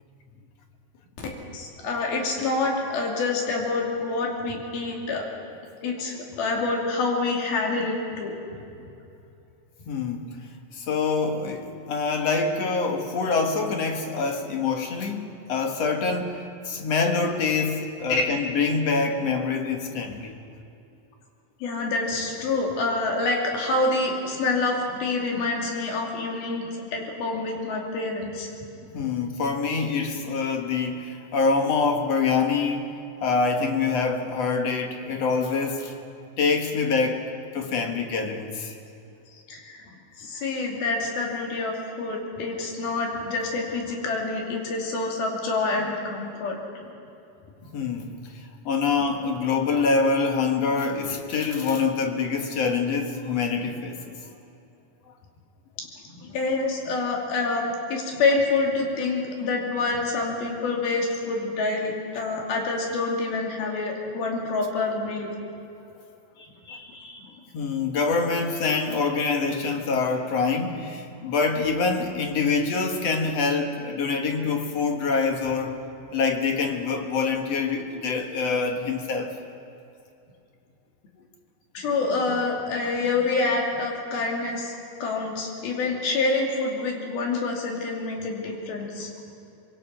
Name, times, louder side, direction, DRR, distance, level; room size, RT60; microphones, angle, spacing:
voice 1, 1.5-5.3 5.8-8.3 21.6-28.5 39.3-39.8 40.2-46.6 47.6-47.7 55.8-55.9 56.2-65.3 66.4-67.3 81.7-84.7 85.0-89.1, left 3 dB, 90° left, 0 dB, 4.6 m, -27 dB
voice 2, 9.9-10.4 10.7-20.4 28.9-36.0 36.4-38.7 47.7-54.2 67.5-75.8 76.1-79.3, left 4 dB, 55° left, 3 dB, 2.1 m, -25 dB
25.5 x 22.0 x 5.8 m, 2.7 s
omnidirectional pair, 4.2 m